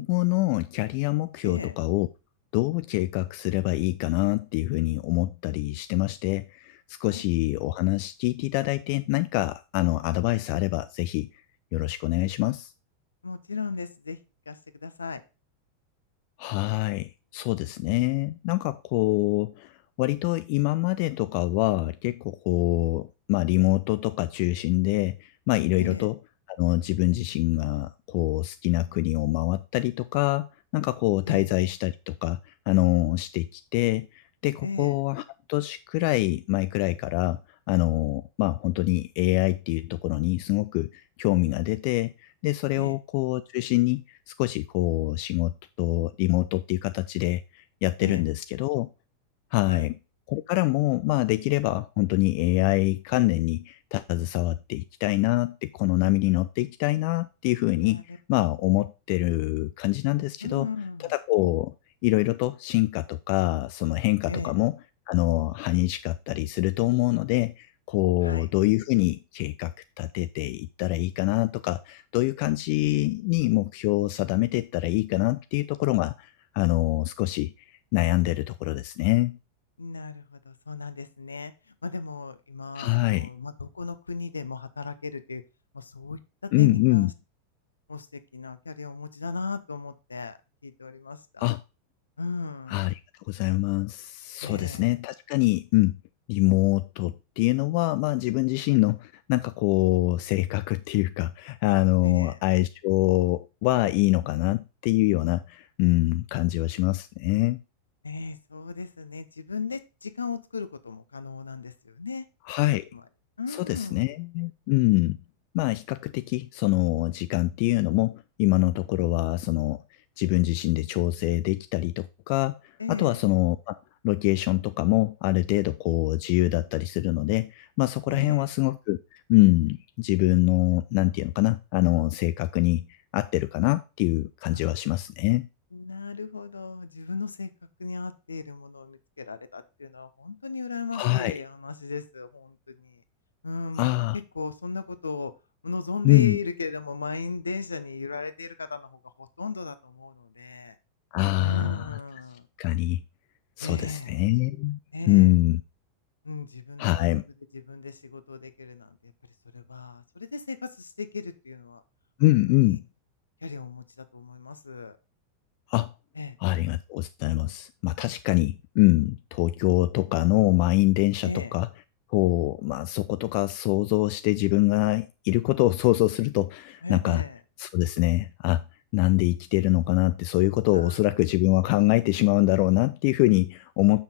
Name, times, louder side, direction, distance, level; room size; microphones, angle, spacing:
voice 1, 0.0-2.1 2.5-11.3 11.7-12.7 16.4-19.7 20.0-26.1 26.5-30.5 30.7-32.4 32.7-34.1 34.4-35.2 35.5-37.4 37.7-42.1 42.4-48.9 49.5-49.9 50.3-58.0 58.3-60.7 61.1-61.7 62.0-64.7 65.1-77.5 77.9-79.4 82.8-83.3 86.5-87.1 91.4-91.6 92.7-93.0 93.3-96.0 96.3-107.6 112.5-112.8 113.5-115.2 115.5-119.8 120.2-122.6 122.9-123.8 124.0-132.9 133.1-135.5 140.9-141.3 143.8-144.2 146.0-146.4 151.1-151.9 152.6-153.0 153.6-154.8 155.1-155.6 156.8-157.2 162.2-162.8 165.7-165.9 166.4-171.7 172.1-177.2 177.6-178.6 178.9-184.0, left 20 dB, 45° left, 0.4 m, -24 dB
voice 2, 1.4-1.8 7.1-7.2 13.2-14.2 14.5-15.2 25.8-26.1 31.3-31.5 34.6-35.0 42.7-43.0 48.0-48.2 49.6-49.9 57.8-58.2 60.4-61.1 64.3-64.5 65.7-65.8 68.2-68.5 79.8-85.4 85.7-87.1 87.9-90.4 90.6-91.5 92.2-92.9 94.4-95.0 102.0-102.4 108.0-112.2 112.9-113.0 113.4-114.2 122.8-123.2 128.1-128.5 134.5-134.6 135.7-137.5 137.8-143.0 143.4-143.9 144.1-145.3 145.6-150.8 151.4-152.5 153.6-154.2 154.9-155.3 156.2-157.2 157.5-159.1 159.5-161.8 162.6-162.8 163.4-165.0 166.2-166.4 171.2-171.5 176.8-177.4 180.7-181.0, left 4 dB, 75° left, 0.8 m, -36 dB
7.1 x 6.2 x 3.6 m
figure-of-eight pair, 90°, 0 cm